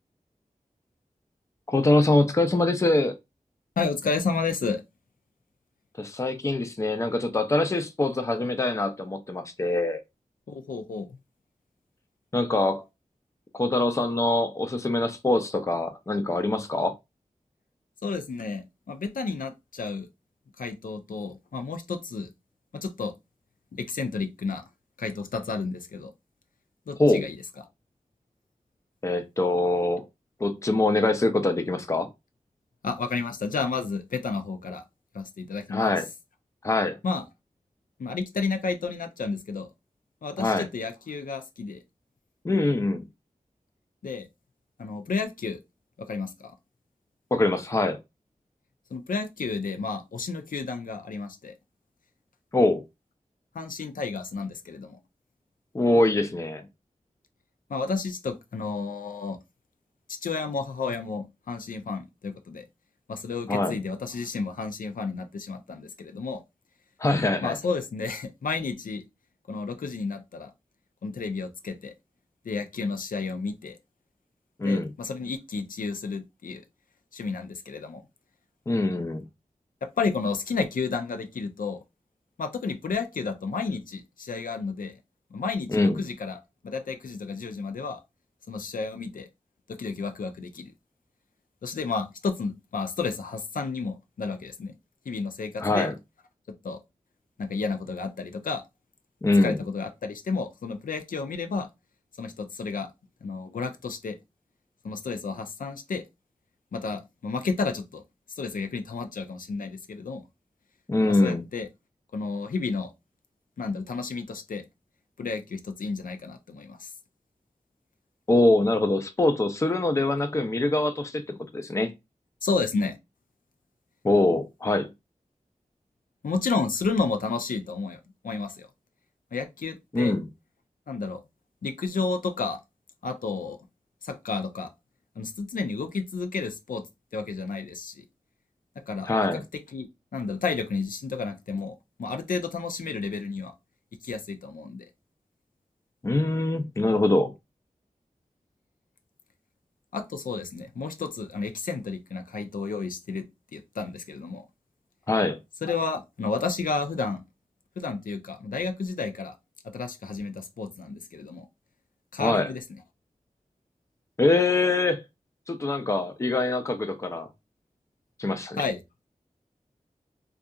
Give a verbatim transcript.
孝太郎さんお疲れ様です。はい、お疲れ様です。私最近ですね、なんかちょっと新しいスポーツ始めたいなって思ってまして、ほうほうほなんか孝太郎さんのおすすめのスポーツとか何かありますか？う。そうですね。まあ、ベタになっちゃう回答と、まあ、もう一つ、まあ、ちょっとエキセントリックな回答二つあるんですけど、どっほちがいいですか？う。えーっと、どっちもお願いすることはできますか？あ、わかりました。じゃあまずベタな方から言わせていただきまはい。す。はい。まあ、まあ、ありきたりな回答になっちゃうんですけど、まあ、私はい。ちょっと野球が好きで、うんうんうん。で、あの、プロ野球、わかりますか？わかります。はい。そのプロ野球で、まあ、推しの球団がありまして、おう。阪神タイガースなんですけれども、おー、いいですね。まあ、私、ちょっと、あのー父親も母親も阪神ファンということで、まあ、それを受け継いはい。で私自身も阪神ファンになってしまったんですけれども、はいはいまあはい。そうですね、毎日、このろくじになったら、このテレビをつけて、で、野球の試合を見て、で、うん。まあ、それに一喜一憂するっていう趣味なんですけれども、うんうんうん。やっぱりこの好きな球団ができると、まあ、特にプロ野球だと毎日試合があるので、毎日6うん。時から、まあ、だいたいくじとかじゅうじまでは、その試合を見て、ドキドキワクワクできる。そして、まあ、一つ、まあ、ストレス発散にもなるわけですね。日々の生活で、はい。ちょっと、なんか嫌なことがあったりとか、疲れたうん。ことがあったりしても、そのプロ野球を見れば、その一つ、それが、あの、娯楽として、そのストレスを発散して、また、まあ負けたらちょっと、ストレスが逆に溜まっちゃうかもしれないですけれども、うまあ、そうやっん。て、この日々の、なんだろう、楽しみとして、プロ野球一ついいんじゃないかなって思います。おお、なるほど。スポーツをするのではなく見る側としてってことですね。そうですね。おお、はい。もちろん、するのも楽しいと思うよ、思いますよ。野球って、うん。なんだろう、陸上とか、あと、サッカーとか、あの常に動き続けるスポーツってわけじゃないですし、だから、比較はい。的、なんだろう、体力に自信とかなくても、まあ、ある程度楽しめるレベルには行きやすいと思うんで。うーん、なるほど。あとそうですね、もう一つ、あの、エキセントリックな回答を用意してるって言ったんですけれども、はい。それは、あの私が普段、普段というか、大学時代から新しく始めたスポーツなんですけれども、カーリはい。ングですね。ええ、ちょっとなんか意外な角度から来ましたね。はい。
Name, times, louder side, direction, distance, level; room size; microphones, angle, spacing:
voice 1, 1.7-3.2 6.0-10.0 12.3-12.8 13.5-16.9 27.0-27.3 29.0-30.1 30.4-32.1 35.7-36.1 36.6-37.0 40.4-40.7 42.4-43.0 47.3-48.0 52.5-52.8 55.7-56.7 63.5-63.8 67.0-67.6 74.6-74.9 78.7-79.2 85.7-86.0 95.6-95.9 99.2-99.6 110.9-111.4 118.3-121.9 124.0-124.9 129.9-130.3 139.1-139.4 146.0-147.3 155.1-155.4 162.2-162.5 164.2-165.0 165.5-167.3 168.2-168.6, left 2 dB, 20° left, 0.4 m, -24 dB
voice 2, 3.8-4.8 10.5-11.1 18.0-20.1 20.6-22.3 22.7-23.1 23.7-24.7 25.0-26.1 26.9-27.4 32.8-34.8 35.1-35.9 37.0-37.2 38.0-39.7 40.2-41.8 44.0-44.3 44.8-45.6 46.0-46.5 48.9-51.5 53.5-55.0 57.7-59.4 60.1-62.7 63.1-66.4 67.4-69.0 69.5-70.5 71.0-71.9 72.4-73.8 74.6-76.6 77.1-78.0 79.8-81.8 82.4-85.0 85.3-88.0 88.5-89.3 89.7-90.7 91.6-94.7 95.1-95.9 96.6-96.8 97.4-98.6 99.4-101.7 102.2-102.9 103.2-104.2 104.8-106.0 106.7-108.0 108.4-110.2 111.1-111.7 112.1-112.9 113.6-114.6 115.2-116.9 122.4-123.0 126.2-128.7 129.3-130.1 130.9-131.2 131.6-132.6 133.0-133.6 134.0-134.7 135.2-136.8 137.1-138.0 138.9-139.4 139.7-143.5 144.0-144.9 149.9-153.3 153.5-154.4 155.6-157.2 157.8-159.4 159.6-161.5 162.1-162.6 168.6-168.8, left 4 dB, 90° left, 0.4 m, -31 dB
2.7 x 2.3 x 2.2 m
wide cardioid pair, 75°, 14 cm